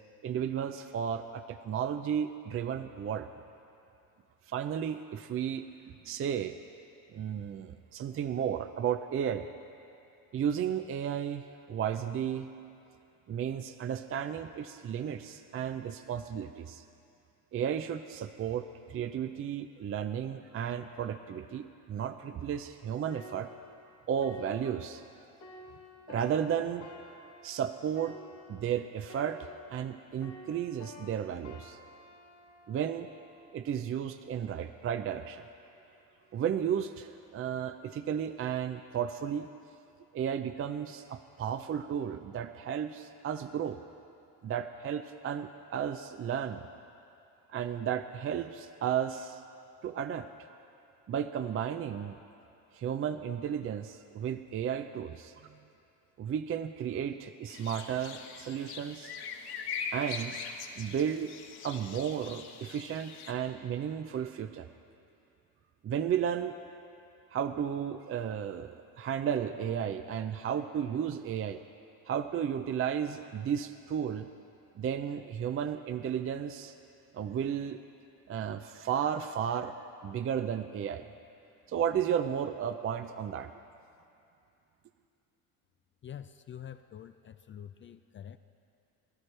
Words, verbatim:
individuals for a technology driven world. Finally, if we say mm, something more about A I, using A I wisely means understanding its limits and responsibilities. A I should support creativity, learning, and productivity, not replace human effort or values. Rather than support their effort and increases their values when it is used in right, right direction. When used uh, ethically and thoughtfully, A I becomes a powerful tool that helps us grow, that helps un- us learn, and that helps us to adapt. By combining human intelligence with A I tools, we can create smarter solutions and build a more efficient and meaningful future. When we learn how to uh, handle A I and how to use A I, how to utilize this tool, then human intelligence uh, will uh, far, far bigger than A I. So, what is your more uh, points on that? Yes, you have told absolutely correct.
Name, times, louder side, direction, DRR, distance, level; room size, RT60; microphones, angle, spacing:
voice 1, 0.2-3.3 4.5-6.6 7.1-9.5 10.3-12.5 13.3-16.8 17.5-23.5 24.1-25.0 26.1-26.9 27.4-28.2 28.5-31.8 32.7-33.1 33.5-35.4 36.3-39.5 40.1-43.8 44.4-46.7 47.5-49.4 49.8-50.3 51.1-52.2 52.7-55.5 56.2-59.1 59.9-60.4 60.8-61.3 61.6-64.7 65.8-66.6 67.3-71.6 72.1-74.3 74.8-76.8 77.1-77.8 78.3-79.7 80.0-81.0 81.7-83.5, right 8 dB, 30° right, 9 dB, 0.5 m, -33 dB
sound 1, 23.1-30.0 30.2-33.8 34.4-34.7, left 2 dB, 85° left, 2.8 m, -52 dB
sound 2, 57.5-63.3, left 5 dB, 60° left, 1.5 m, -41 dB
voice 2, 86.0-88.4, left 9 dB, 30° left, 10 dB, 0.4 m, -46 dB
21.5 x 12.0 x 3.3 m, 2.7 s
supercardioid pair, 75°, 44 cm